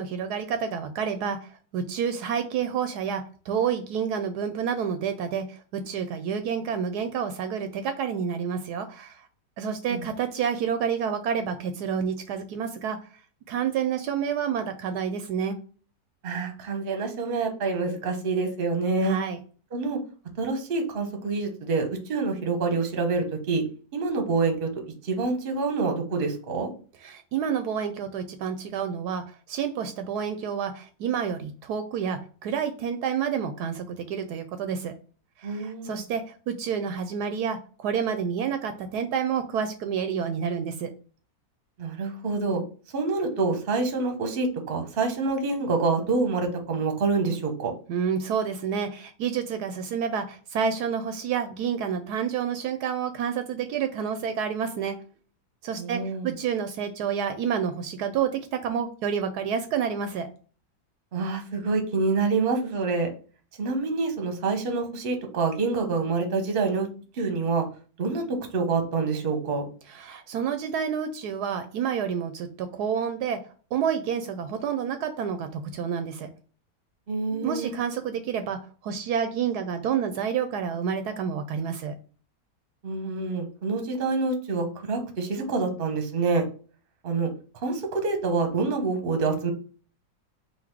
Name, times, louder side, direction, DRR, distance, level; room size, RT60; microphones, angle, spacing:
voice 1, 0.0-9.3 9.6-13.0 13.5-15.6 19.0-19.4 27.0-34.9 35.4-40.9 47.9-55.0 55.6-60.3 69.9-73.4 73.7-76.3 77.3-78.6 78.8-81.9, right 7 dB, 75° right, 9 dB, 1.1 m, -29 dB
voice 2, 9.7-10.0 16.2-19.2 19.7-20.0 20.4-23.6 23.9-24.7 25.0-26.7 35.4-36.0 41.8-42.6 42.9-47.7 55.8-56.3 61.1-63.1 63.6-66.9 67.1-67.6 68.0-69.7 77.1-77.7 82.8-86.4 87.0-87.3 87.6-89.5, right 4 dB, 40° right, 5 dB, 0.9 m, -27 dB
4.0 x 2.8 x 4.5 m, 0.39 s
omnidirectional pair, 1.8 m